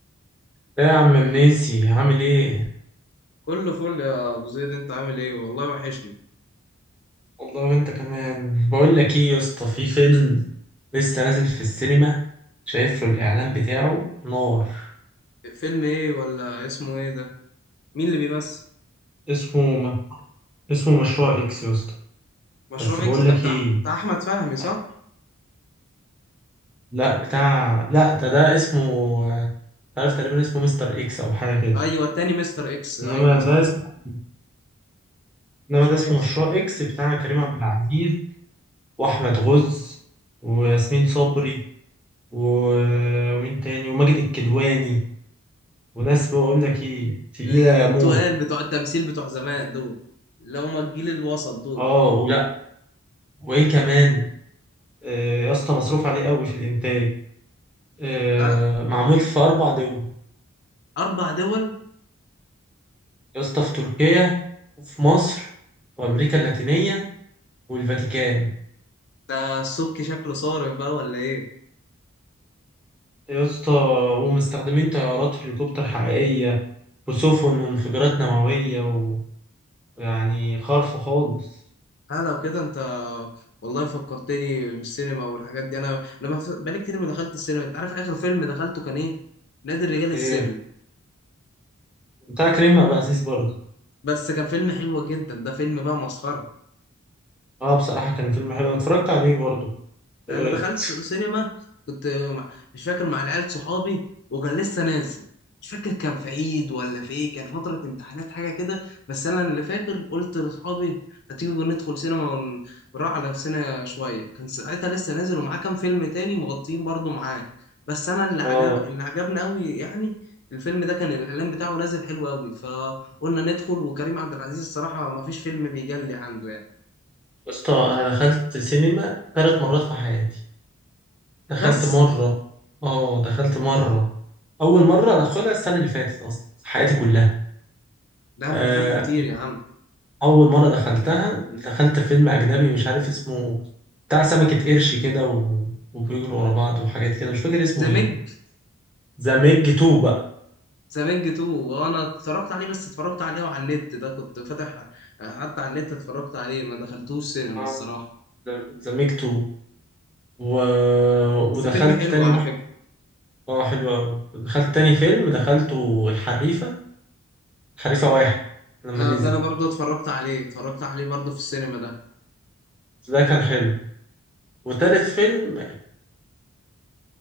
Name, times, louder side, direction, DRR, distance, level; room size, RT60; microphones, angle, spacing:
voice 1, 0.8-2.6 7.4-10.5 10.9-12.2 12.7-14.9 19.3-20.0 20.7-21.9 22.8-23.8 26.9-29.5 30.0-31.8 33.0-33.7 34.0-34.2 35.7-38.1 39.0-39.9 40.4-41.6 42.3-45.0 45.9-48.2 51.8-52.5 53.4-54.2 55.0-57.1 58.0-60.1 63.3-64.4 65.0-65.5 66.0-67.1 67.7-68.5 73.3-76.6 77.1-79.2 80.0-81.4 90.1-90.4 92.4-93.5 97.6-99.7 100.3-100.9 118.4-118.8 127.5-130.3 131.5-132.3 132.8-134.1 134.6-136.4 136.6-137.3 138.5-139.0 140.2-143.6 144.1-148.1 149.2-150.2 157.6-157.7 158.5-159.5 160.4-162.4 163.5-166.8 167.8-168.4 168.8-169.4 173.1-173.8 174.7-175.7, equal, 5° right, -4 dB, 0.5 m, -20 dB
voice 2, 3.5-6.1 15.4-17.3 17.9-18.6 22.7-23.6 23.8-24.8 31.7-33.5 35.7-36.1 47.4-49.9 50.4-51.8 58.3-58.6 61.0-61.8 69.3-71.4 82.1-83.3 83.6-89.2 89.6-90.6 94.0-96.4 100.3-101.5 101.9-104.0 104.3-105.2 105.6-111.0 111.4-117.4 117.9-120.1 120.5-123.0 123.2-126.6 131.5-131.9 138.4-139.6 147.8-148.3 150.9-158.0 161.7-162.5 168.9-171.9, left 2 dB, 50° left, 1 dB, 0.4 m, -27 dB
3.3 x 2.0 x 2.4 m, 0.68 s
head